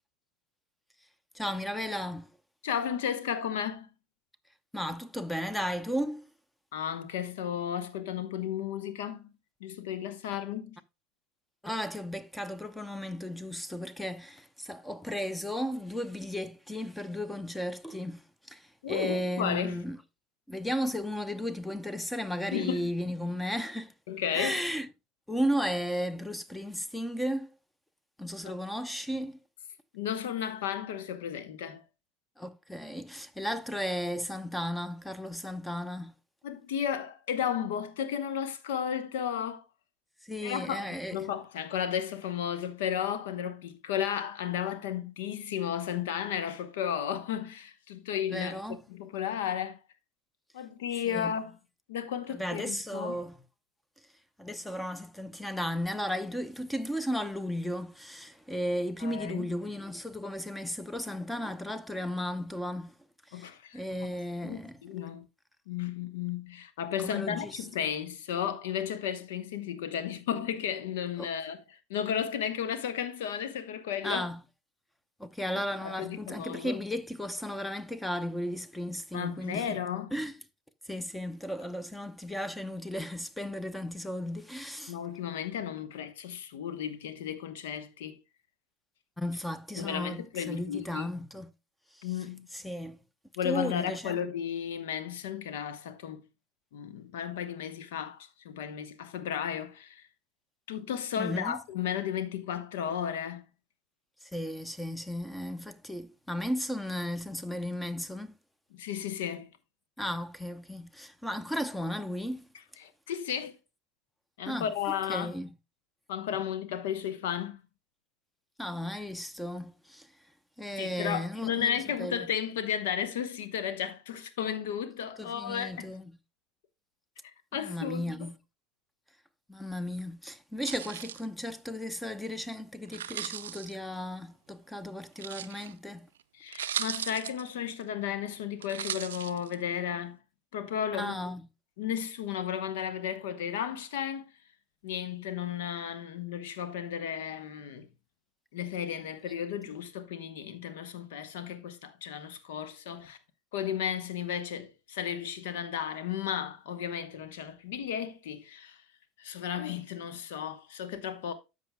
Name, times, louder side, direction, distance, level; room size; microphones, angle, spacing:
voice 1, 1.3-2.3 4.7-6.3 11.6-20.0 20.5-23.9 24.3-24.9 25.3-27.5 28.2-29.4 32.4-36.1 40.2-41.3 48.3-48.8 51.1-51.3 52.3-53.4 54.4-62.9 63.3-64.8 67.0-67.7 71.2-71.3 74.0-74.4 75.2-79.8 80.1-80.4 80.9-85.0 89.2-91.5 91.9-92.1 92.5-93.0 93.4-94.2 101.2-101.6 104.2-108.4 110.0-112.5 114.5-115.5 118.6-120.1 120.6-122.3 125.2-126.2 127.5-128.4 129.5-136.1 141.0-141.5, equal, 5° left, 0.8 m, -35 dB
voice 2, 2.6-3.9 6.7-9.3 9.6-10.8 18.8-19.8 22.5-22.9 24.1-24.6 28.5-28.6 29.9-31.8 36.4-39.6 40.4-48.6 48.9-49.8 50.5-51.6 51.9-53.2 59.0-59.5 63.3-64.1 64.4-65.3 65.7-74.3 75.8-76.8 79.1-80.1 84.9-88.2 89.8-91.1 92.0-92.5 93.4-96.2 96.7-100.1 100.7-103.4 108.7-109.5 112.8-113.6 114.4-115.3 116.1-117.6 120.8-125.9 127.5-128.3 136.3-140.2 140.5-141.2 141.8-144.3 144.8-147.9 148.5-153.2 153.5-158.8 159.2-161.3, left 9 dB, 75° left, 0.9 m, -34 dB
sound 1, 130.6-131.2 132.9-133.7 135.2-135.7 136.2-136.3 136.5-137.5 138.6-139.6, right 9 dB, 85° right, 0.4 m, -37 dB
13.0 x 5.3 x 2.2 m
hypercardioid pair, 75°, 0 cm